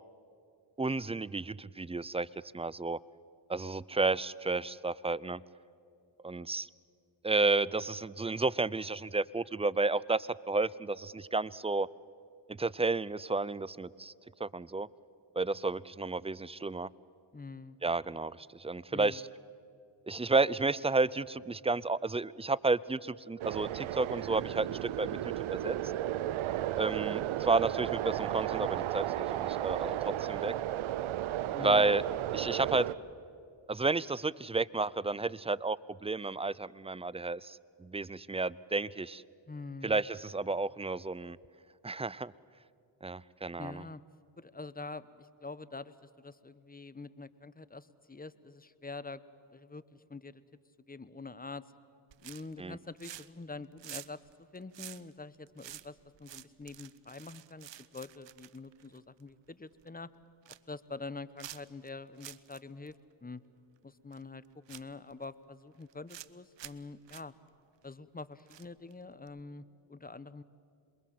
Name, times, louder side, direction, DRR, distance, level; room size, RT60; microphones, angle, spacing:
voice 1, 0.8-2.3 2.5-3.0 3.5-5.4 6.2-6.7 7.2-11.9 12.6-14.1 14.4-14.9 15.4-16.9 17.8-19.2 20.1-25.2 25.5-25.7 26.8-30.5 31.6-32.0 32.3-32.9 33.7-39.2 39.8-41.4 41.8-42.3 43.0-43.8 52.6-52.8, right 3 dB, 15° right, 21 dB, 0.5 m, -31 dB
voice 2, 17.3-17.8 18.9-19.2 31.5-32.0 39.5-40.1 43.6-44.0 44.4-49.2 49.5-50.4 50.9-51.6 52.2-60.1 60.7-63.4 63.8-67.3 67.8-70.4, left 3 dB, 20° left, 16 dB, 1.1 m, -45 dB
sound 1, 23.4-32.9, right 13 dB, 85° right, 0.8 m, -34 dB
sound 2, 52.1-52.6 52.9-53.4 53.7-59.3 59.7-59.9 60.2-60.7 61.4-61.9 62.2-62.6 62.9-63.0 64.1-64.2 64.7-65.2 65.8-66.3 66.6-66.8 67.1-67.2 68.5-68.9 69.3-69.4, right 12 dB, 65° right, 0.9 m, -49 dB
27.5 x 22.0 x 7.6 m, 2.4 s
cardioid pair, 55°, 47 cm